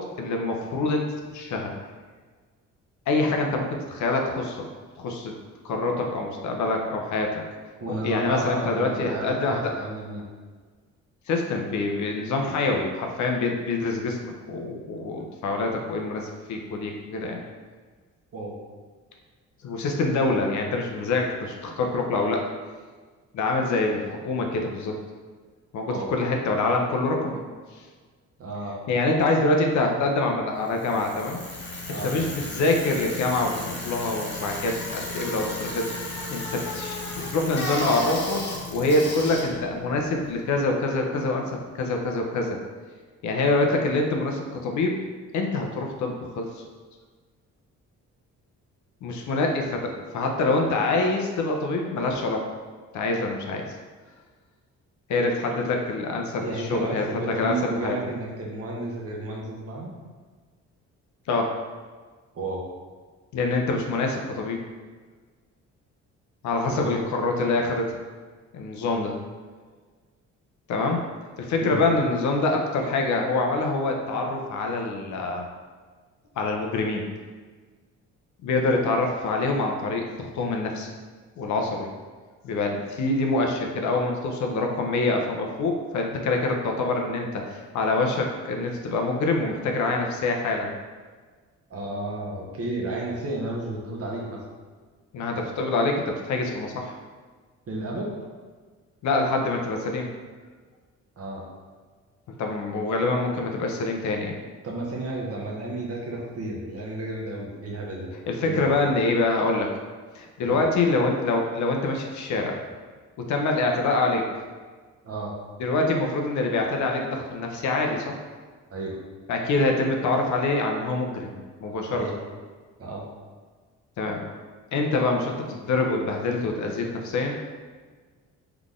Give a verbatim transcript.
اللي المفروض انت تخشها. اي حاجه انت ممكن تتخيلها تخصك، تخص قراراتك او مستقبلك او حياتك. يعني مثلا انت دلوقتي هتقدم سيستم بنظام حيوي حرفيا بيدرس جسمك وتفاعلاتك وايه المناسب فيك وليك وكده يعني. واو. وسيستم دوله، يعني انت مش بمزاجك، مش بتختار ركله او لا، ده عامل زي الحكومه كده بالظبط، موجود في كل حته والعالم كله رقمي. اه يعني انت عايز دلوقتي انت هتقدم على جامعه، تمام؟ انت مش بتذاكر الجامعه وتطلعها وبعد كده تقبل وترفض، انت بتروح لنظام اعرافها وهي تقول لك انت مناسب لكذا وكذا وكذا وانسب كذا وكذا وكذا. يعني هي لو قالت لك اللي انت مناسب كطبيب انت هتروح طب، خلصت. مش منقي، فحتى لو انت عايز تبقى طبيب ملهاش علاقه انت عايز ولا مش عايز، هي اللي تحدد لك الانسب للشغل، هي اللي تحدد لك الانسب للحياه. انك المهندس غير مهندس معاه. اه واو. لان انت مش مناسب كطبيب على حسب القرارات اللي هي اخدتها النظام ده، تمام؟ الفكره بقى ان النظام ده اكتر حاجه هو عملها هو التعرف على على المجرمين، بيقدر يتعرف عليهم عن طريق ضغطهم النفسي والعصبي. بيبقى في دي مؤشر كده، اول ما توصل لرقم مية فما فوق فانت كده كده تعتبر ان انت على وشك ان انت تبقى مجرم ومحتاج رعايه نفسيه حالا. اه اوكي، رعايه نفسيه انا مش بتقبض عليك مثلا. ما انت بتقبض عليك، انت بتتحجز في المصحه للابد؟ لا، لحد ما تبقى سليم. اه انت وغالبا ممكن ما تبقاش سليم تاني. طب ما ثاني حاجه، طب ما الانمي ده كده خطير، الانمي ده جامد قوي، ايه الهبل ده؟ الفكره بقى ان ايه بقى، هقول لك دلوقتي لو انت لو لو انت ماشي في الشارع وتم الاعتداء عليك، اه دلوقتي المفروض ان اللي بيعتدي عليك ضغط نفسي عالي، صح؟ ايوه. فاكيد هيتم التعرف عليه عن ان هو مجرم مباشره. اه تمام. انت بقى مش انت بتتضرب واتبهدلت واتاذيت نفسيا؟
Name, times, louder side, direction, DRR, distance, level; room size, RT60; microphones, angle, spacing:
voice 1, 0.0-1.7 3.1-4.7 5.0-5.3 5.6-7.3 8.0-9.6 11.3-17.4 19.6-22.4 23.3-25.0 25.7-27.4 27.7-27.8 28.9-31.4 32.0-37.0 37.3-38.5 38.7-42.6 43.2-45.0 45.3-46.6 49.0-52.4 52.9-53.7 55.1-58.0 61.3-61.5 63.3-64.6 66.4-68.0 68.5-69.2 70.7-71.0 71.4-75.4 76.4-77.1 78.4-80.9 81.4-81.9 82.4-90.7 95.1-96.9 99.0-100.1 102.4-104.4 108.3-109.7 110.1-112.6 113.3-114.3 115.6-118.2 119.3-122.1 124.0-124.2 124.7-127.4, left 2 dB, 70° left, 2 dB, 0.8 m, -25 dB
voice 2, 7.8-10.3 18.3-18.5 25.8-26.1 28.4-28.8 31.9-32.1 56.4-59.9 62.3-62.6 66.6-66.9 71.6-71.8 91.7-94.4 97.7-98.1 101.2-101.4 104.6-108.1 108.4-108.7 110.4-110.6 115.0-115.3 118.7-119.0 121.9-122.1 122.8-123.0, right 2 dB, 50° right, -3 dB, 1.2 m, -32 dB
Bicycle, 30.7-40.7, left 2 dB, 35° left, 1.1 m, -34 dB
3.9 x 3.5 x 3.7 m, 1.5 s
cardioid pair, 90°, 30 cm